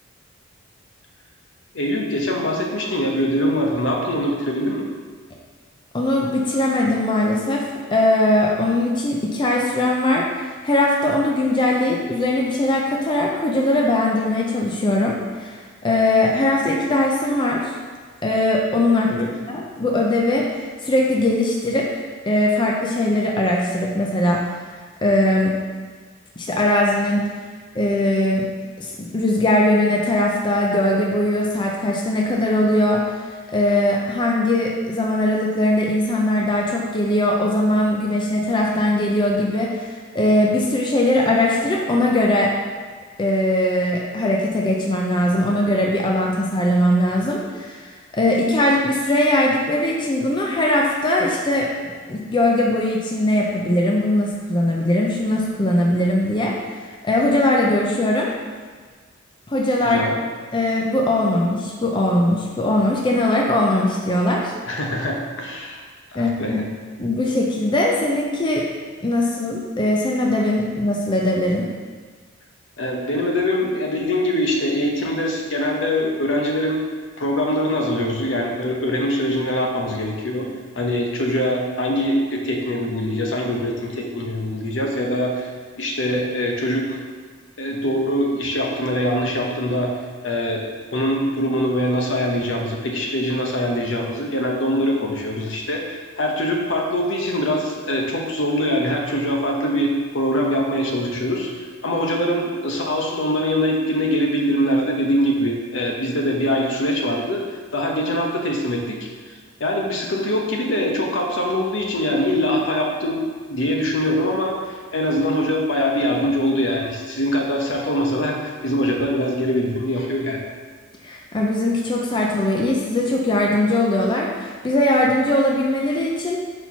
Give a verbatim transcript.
Eylül geçen bahsetmiştin ya bir ödevin vardı. Ne yaptın onu bitirebildin mi? Onu bitiremedim maalesef. Ee, onun için iki ay sürem var. Her hafta onu güncelleyip üzerine bir şeyler katarak hocalara beğendirmeye çalışıyorum. Ee, her hafta iki dersim var. Ee, onun Evet. hakkında. Bu ödevi sürekli geliştirip e, farklı şeyleri araştırıp mesela e, işte arazinin e, rüzgar yönü ne tarafta, gölge boyu saat kaçta ne kadar oluyor, e, hangi zaman aralıklarında insanlar daha çok geliyor, o zaman güneş ne taraftan geliyor gibi e, bir sürü şeyleri araştırıp ona göre e, harekete geçmem lazım. Ona göre bir alan tasarlamam lazım. E, iki aylık bir süre yaydıkları için bunu her hafta işte gölge boyu için ne yapabilirim, bunu nasıl kullanabilirim, şunu nasıl kullanabilirim diye e, hocalarla görüşüyorum. Hocalar Güzel. e, bu olmamış, bu olmamış, bu olmamış, genel olarak olmamış diyorlar. E, Ah be. bu şekilde. Seninki nasıl? E, senin ödevin nasıl ödevlerin? Ee, Benim ödevim ya bildiğin gibi işte eğitimde genelde öğrencilerin programlarını hazırlıyoruz. Yani ö- öğrenim sürecinde ne yapmamız gerekiyor? Hani çocuğa hangi tekniği uygulayacağız, hangi öğretim tekniğini uygulayacağız ya da işte e, çocuk e, doğru iş yaptığında ve yanlış yaptığında e, onun durumunu ve nasıl ayarlayacağımızı, pekiştiricini nasıl ayarlayacağımızı genelde onları konuşuyoruz işte. Her çocuk farklı olduğu için biraz e, çok zorlu yani her çocuğa farklı bir program yapmaya çalışıyoruz. Ama hocaların sağ olsun onların yanına gittiğinde geri bildirimlerde dediğim gibi e, bizde de bir aylık süreç vardı. Daha geçen hafta teslim ettik. Yani bir sıkıntı yok gibi de çok kapsamlı olduğu için yani illa hata yaptım diye düşünüyorum ama en azından hoca bayağı bir yardımcı oldu yani. Sizin kadar sert olmasa da bizim hocalar biraz geri bildirimini yapıyor yani. Yani bizimki çok sert oluyor. İyi, size çok yardımcı oluyorlar. Bize yardımcı olabilmeleri için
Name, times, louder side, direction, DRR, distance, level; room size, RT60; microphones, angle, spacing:
voice 1, 1.7-4.8 19.1-19.3 59.8-60.1 64.6-65.8 66.1-66.6 72.8-76.8 77.2-80.5 80.7-85.5 85.8-87.0 87.6-89.9 90.2-90.6 90.9-101.5 101.8-107.4 107.7-109.0 109.6-113.2 113.5-120.4, equal, 70° left, 0 dB, 0.9 m, -23 dB
voice 2, 5.9-7.6 7.9-15.5 15.8-17.7 18.2-24.4 25.0-25.6 26.4-27.3 27.7-28.5 28.8-42.5 43.2-51.7 52.1-58.3 59.5-60.0 60.5-64.5 66.1-66.6 67.0-68.6 69.0-71.7 121.0-126.4, left 1 dB, 25° left, -1 dB, 0.5 m, -20 dB
4.4 x 4.4 x 5.5 m, 1.5 s
head